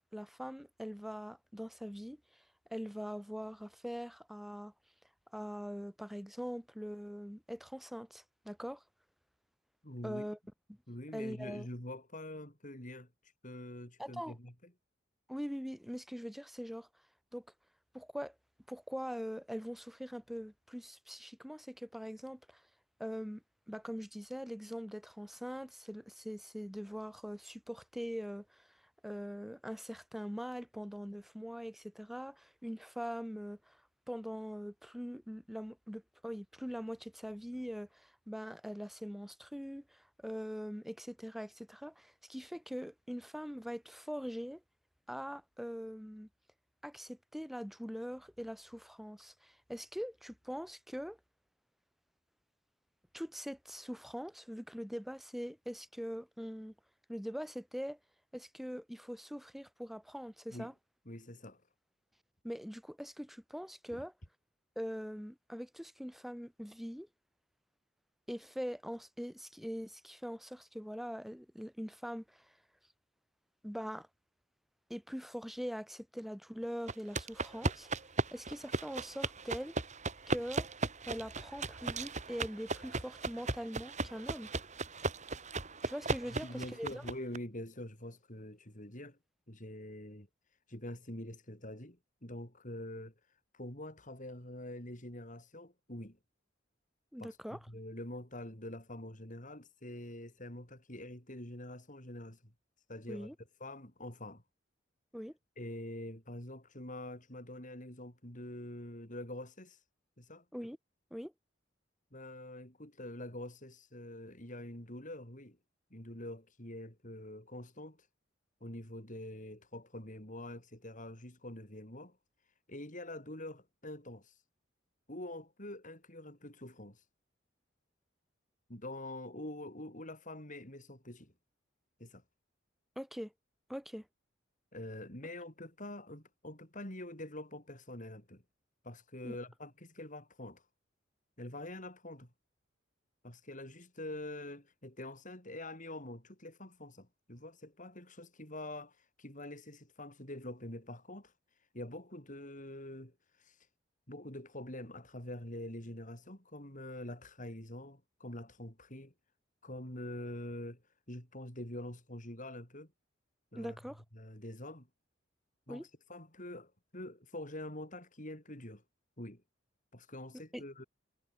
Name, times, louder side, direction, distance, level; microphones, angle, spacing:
voice 1, 0.0-2.2 2.7-4.7 5.3-8.8 10.0-10.4 11.1-11.7 14.0-14.4 15.3-16.9 17.3-17.4 17.9-18.3 18.7-22.6 23.0-28.7 29.0-33.8 34.1-44.6 45.1-46.3 46.8-51.2 53.1-56.7 57.1-58.0 58.3-60.7 62.4-64.1 64.7-67.1 68.3-72.4 73.6-74.1 74.9-77.9 78.3-79.7 80.3-80.7 81.1-84.5 85.8-87.0 97.1-97.6 103.1-103.3 105.1-105.3 110.5-110.8 111.1-111.3 133.0-133.3 133.7-134.1 139.2-139.4 163.5-164.0 165.7-165.9 170.5-170.6, equal, ahead, 6.5 m, -42 dB
voice 2, 9.8-10.3 10.9-13.1 13.4-14.7 60.5-60.7 61.1-61.6 63.9-64.0 86.3-89.2 89.5-90.3 90.7-93.1 93.5-96.2 97.2-102.5 102.9-103.3 103.6-104.4 105.6-109.8 110.2-110.4 112.1-115.6 115.9-118.1 118.6-122.2 122.7-124.3 125.1-127.0 128.7-131.3 132.0-132.2 134.7-138.4 138.8-140.6 141.4-142.3 143.2-151.3 151.7-153.1 153.4-153.6 154.1-159.1 159.6-160.8 161.1-162.9 163.5-163.8 164.1-164.9 165.7-168.8 169.2-169.4 169.9-170.8, left 1 dB, 40° left, 7.7 m, -45 dB
sound 1, 76.9-87.4, right 3 dB, 40° right, 5.1 m, -37 dB
head